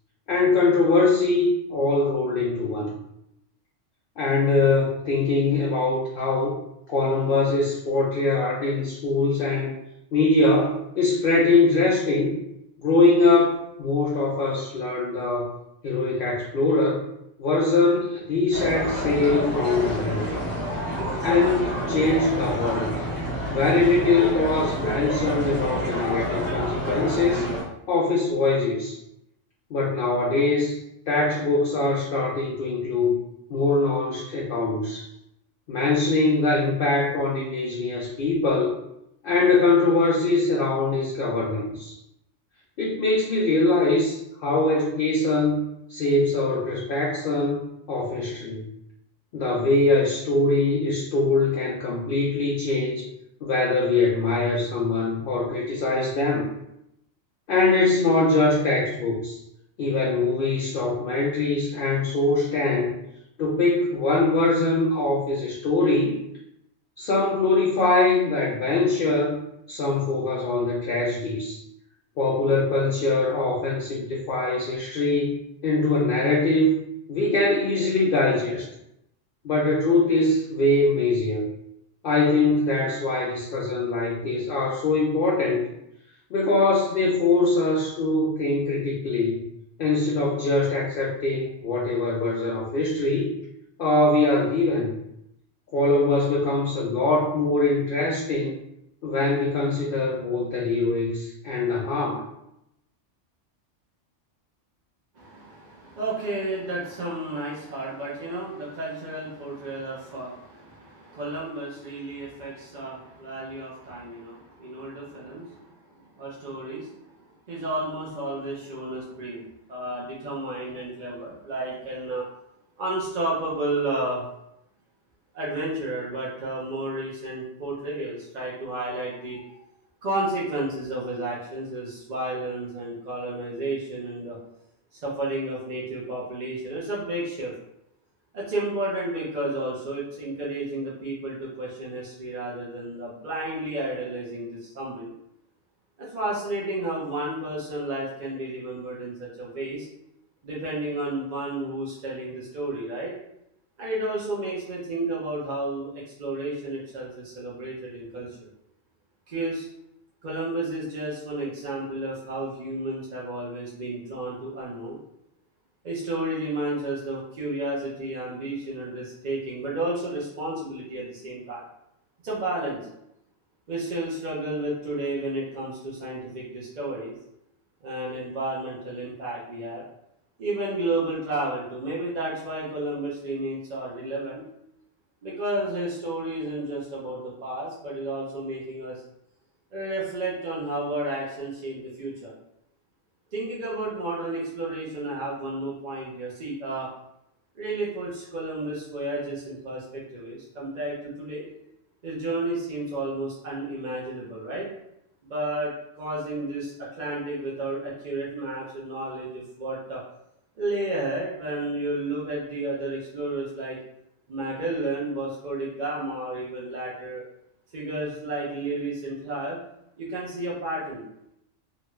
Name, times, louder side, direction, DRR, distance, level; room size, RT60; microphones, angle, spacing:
voice 1, 0.3-2.9 4.2-6.6 6.9-9.8 10.1-12.4 12.8-15.5 15.8-17.0 17.4-20.5 21.2-22.9 23.4-27.5 27.9-29.0 29.7-30.8 31.1-33.2 33.5-35.1 35.7-38.8 39.2-41.9 42.8-48.7 49.3-53.0 53.4-56.5 57.5-59.4 59.8-62.9 63.4-66.2 67.0-69.4 69.7-71.6 72.2-76.7 77.1-78.6 79.4-81.5 82.0-85.6 86.3-89.3 89.8-93.3 93.8-94.9 95.7-98.5 99.0-102.2, left 3 dB, 60° left, -3 dB, 0.6 m, -22 dB
sound 1, 18.5-27.6, equal, 10° left, 0.9 m, -28 dB
voice 2, 105.1-119.4 119.7-122.3 122.8-124.3 125.3-129.4 130.0-134.4 134.9-137.5 138.3-145.1 146.0-149.9 150.4-153.1 153.8-158.5 159.3-159.7 160.2-165.0 165.8-171.6 172.2-172.8 173.7-177.2 177.8-179.8 180.4-184.4 185.2-189.0 189.7-192.3 193.3-196.9 197.5-201.5 202.0-204.7 205.2-205.7 206.0-210.0 210.6-213.8 214.3-217.2 217.7-219.6 220.0-221.0, right 2 dB, 45° right, -6 dB, 0.6 m, -32 dB
2.9 x 2.3 x 3.0 m, 0.79 s
omnidirectional pair, 1.2 m